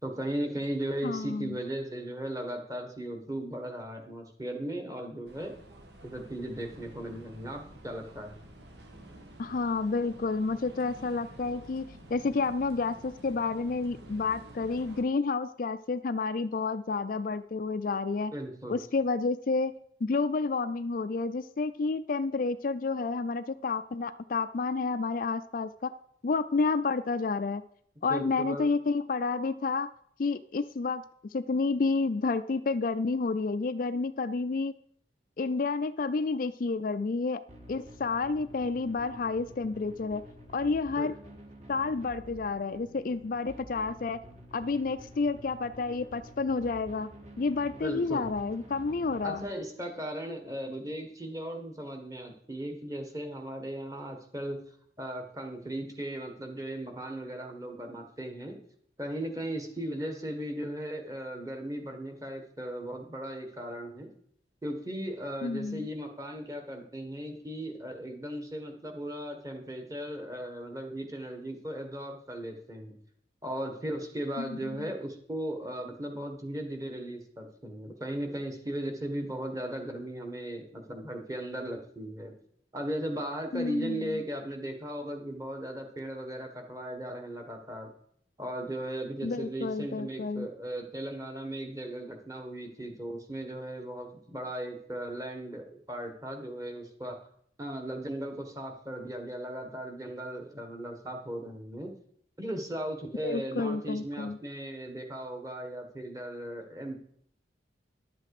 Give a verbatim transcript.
तो कहीं न कहीं जो है इसी की हाँ। वजह से जो है लगातार सी ओ टू बढ़ रहा है एटमॉस्फेयर में, और जो है ये सब चीजें देखने को मिल रही हैं। आपको क्या लगता है? हाँ बिल्कुल, मुझे तो ऐसा लगता है कि जैसे कि आपने गैसेस के बारे में बात करी, ग्रीन हाउस गैसेस हमारी बहुत ज्यादा बढ़ते हुए जा रही है। बिल्कुल। उसके वजह से ग्लोबल वार्मिंग हो रही है, जिससे कि टेम्परेचर जो है, हमारा जो तापना तापमान है हमारे आसपास का, वो अपने आप बढ़ता जा रहा है। और बिल्कुल। मैंने तो ये कहीं पढ़ा भी था कि इस वक्त जितनी भी धरती पे गर्मी हो रही है, ये गर्मी कभी भी इंडिया ने कभी नहीं देखी है गर्मी। ये इस साल ये पहली बार हाईएस्ट टेम्परेचर है, और ये हर साल बढ़ते जा रहा है। जैसे इस बार ये पचास है, अभी नेक्स्ट ईयर क्या पता है ये पचपन हो जाएगा। ये बढ़ते ही जा बिल्कुल। रहा है, कम नहीं हो रहा। अच्छा, इसका कारण अ, मुझे एक चीज और समझ में आती है कि जैसे हमारे यहाँ आजकल कंक्रीट के मतलब जो ये मकान वगैरह हम लोग बनाते हैं, कहीं ना कहीं इसकी वजह से भी जो है अ, गर्मी बढ़ने का एक अ, बहुत बड़ा एक कारण है। क्योंकि अ, जैसे हम्म। ये मकान क्या करते हैं कि अ, एकदम से मतलब पूरा टेम्परेचर मतलब हीट एनर्जी को एब्जॉर्ब कर लेते हैं, और फिर उसके बाद जो है हम्म। उसको अ, मतलब बहुत धीरे धीरे रिलीज करते हैं। तो कहीं ना कहीं इसकी वजह से भी बहुत ज्यादा गर्मी हमें मतलब घर के अंदर लगती है। अब जैसे बाहर का रीजन ये है हम्म। कि आपने देखा होगा कि बहुत ज्यादा पेड़ वगैरह कटवाए जा रहे हैं लगातार। और जो है अभी जैसे बिल्कुल रिसेंट में एक बिल्कुल। अ, तेलंगाना में एक जगह घटना हुई थी, तो उसमें जो है बहुत बड़ा एक लैंड पार्ट था जो है उसका अ, मतलब जंगल को साफ कर दिया गया। लगातार जंगल अ, मतलब साफ हो रहे हैं। साउथ बिल्कुल नॉर्थ ईस्ट में बिल्कुल। आपने देखा होगा, या फिर इधर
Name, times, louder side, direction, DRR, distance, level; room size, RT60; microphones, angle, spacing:
voice 1, 0.0-5.5 6.0-8.3 18.3-18.8 28.1-28.6 40.9-41.1 47.8-48.3 49.2-54.6 55.0-58.6 59.0-64.1 64.6-73.0 73.4-82.3 82.7-87.9 88.4-97.2 97.6-101.9 102.4-107.0, right 1 dB, 20° right, 4 dB, 1.5 m, -37 dB
voice 2, 1.0-1.6 9.4-18.3 18.7-19.7 20.0-25.9 26.2-27.6 28.0-29.9 30.2-31.0 31.3-34.7 35.4-37.4 37.7-40.2 40.5-41.1 41.7-44.2 44.5-47.1 47.4-49.4 65.4-65.9 74.4-74.7 83.5-84.2 89.2-90.5 103.2-104.4, left 4 dB, 50° left, 11 dB, 0.4 m, -30 dB
sound 1, 5.3-15.0, right 1 dB, 70° right, 1.6 m, -50 dB
sound 2, 37.5-49.5, equal, 40° right, 1.7 m, -50 dB
11.0 x 7.7 x 4.8 m, 0.66 s
head